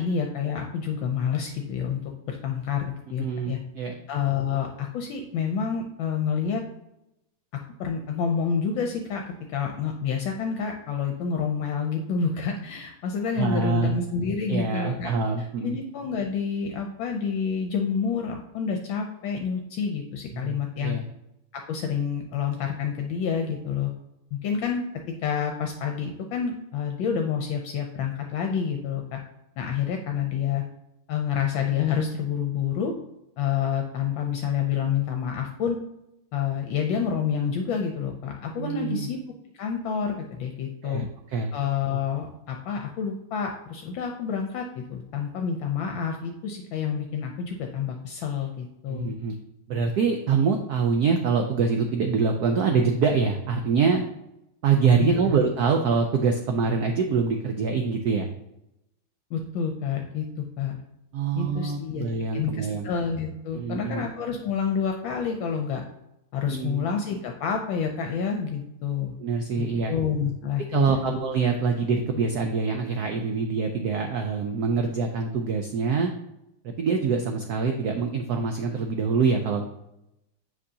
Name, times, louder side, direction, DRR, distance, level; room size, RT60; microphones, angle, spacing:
voice 1, 0.0-3.6 4.1-6.6 7.8-15.1 15.6-21.0 21.5-23.9 24.3-29.2 29.6-30.6 31.1-32.9 33.4-35.8 36.3-39.2 39.5-41.0 41.5-49.1 55.0-55.2 59.3-60.8 61.3-62.1 62.3-65.8 66.3-69.1 69.6-71.1, left 7 dB, 70° left, 3 dB, 1.3 m, -28 dB
voice 2, 3.2-4.0 13.4-14.0 14.5-15.8 20.3-21.0 38.6-39.1 40.8-41.5 48.9-49.3 49.7-54.0 54.6-58.3 61.1-62.9 63.6-64.0 66.4-66.8 69.2-69.9 70.7-76.1 76.6-79.6, right 5 dB, 75° right, 4 dB, 0.9 m, -25 dB
7.7 x 5.5 x 2.8 m, 0.86 s
omnidirectional pair, 2.3 m